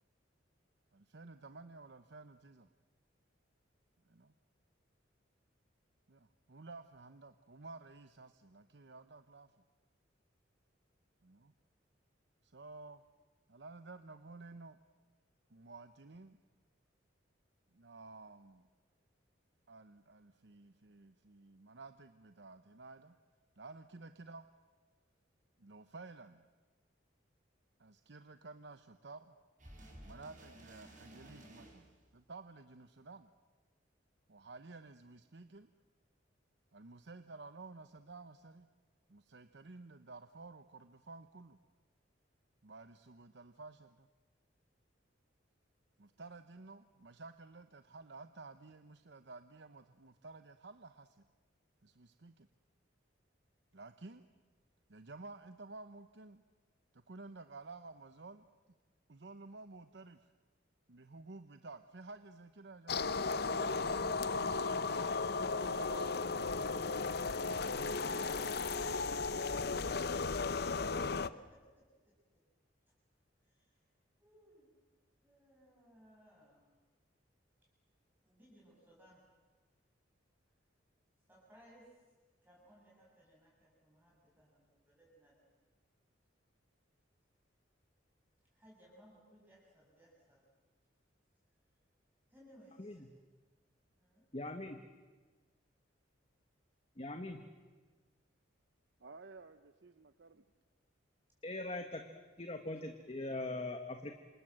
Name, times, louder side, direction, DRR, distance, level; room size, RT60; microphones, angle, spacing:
voice 1, 0.9-2.7 4.1-4.3 6.1-9.5 11.2-11.5 12.4-13.0 13.5-14.8 15.5-16.4 17.7-18.7 19.7-23.1 23.6-24.5 25.6-26.4 27.8-29.3 30.0-31.9 32.1-33.3 34.3-35.7 36.7-38.7 39.1-41.6 42.6-44.1 46.0-51.2 51.8-52.5 53.7-54.2 54.9-56.4 56.9-58.5 59.1-60.2 60.9-65.1 65.5-66.8 99.0-100.4, right 3 dB, 65° right, 10 dB, 0.9 m, -53 dB
sound 1, 29.6-32.1 33.1-33.2, right 1 dB, 40° right, 7.3 m, -55 dB
sound 2, 62.9-71.3, left 4 dB, 55° left, 0.7 m, -35 dB
voice 2, 67.8-69.2 69.9-72.4 73.4-74.7 75.2-76.7 78.2-79.2 81.3-82.0 82.4-85.4 88.4-90.4 92.3-93.0 94.0-94.3, equal, 10° right, -5 dB, 6.4 m, -63 dB
voice 3, 94.3-94.8 97.0-97.4 101.4-102.0 102.4-104.1, left 2 dB, 30° left, 6 dB, 1.5 m, -41 dB
27.5 x 27.0 x 7.7 m, 1.4 s
head